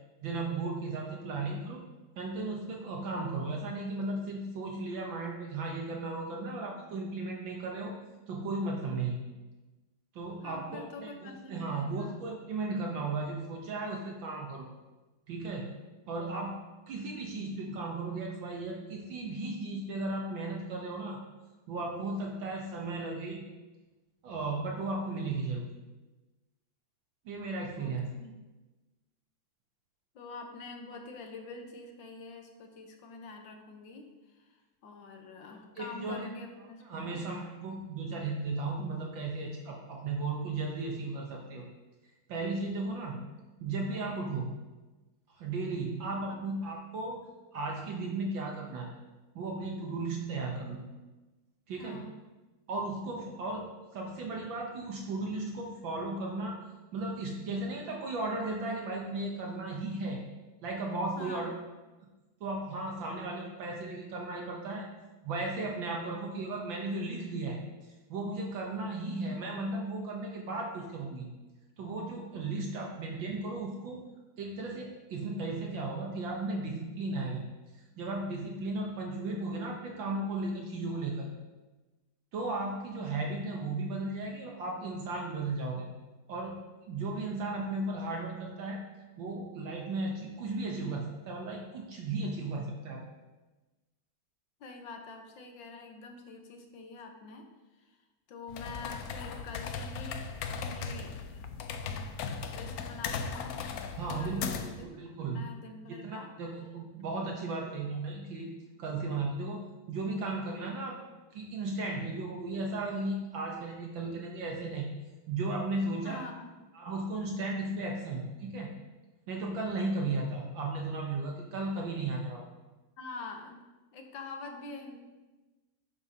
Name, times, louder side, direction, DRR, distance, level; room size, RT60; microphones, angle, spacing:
voice 1, 0.2-1.8 2.2-7.9 8.3-9.2 10.1-14.7 15.3-15.7 16.1-16.6 16.9-21.2 21.7-23.4 24.2-25.6 27.2-28.2 35.8-36.3 36.8-41.6 42.3-43.2 43.6-44.5 45.3-47.2 47.5-48.9 49.3-50.8 51.7-52.0 52.7-56.6 56.9-60.2 60.6-61.5 62.4-64.9 65.2-67.6 68.1-71.3 71.8-74.0 74.4-77.4 78.0-81.3 82.3-85.9 86.3-86.6 86.9-88.8 89.2-93.0 104.0-105.5 105.8-108.5 108.8-109.6 109.9-111.0 111.3-114.9 115.3-116.2 116.7-118.7 119.3-122.5, right 2 dB, 65° right, 0 dB, 1.7 m, -35 dB
voice 2, 10.4-12.2 27.8-28.3 30.2-37.2 46.3-46.4 51.8-52.2 61.2-61.6 94.6-97.5 97.7-98.0 98.3-101.4 101.8-102.1 102.5-103.7 104.1-106.3 116.0-116.5 123.0-123.6 123.9-125.0, left 3 dB, 65° left, 3 dB, 1.7 m, -46 dB
sound 1, 98.5-104.8, left 5 dB, 85° left, 0.8 m, -37 dB
11.0 x 8.0 x 2.8 m, 1.2 s
omnidirectional pair, 2.3 m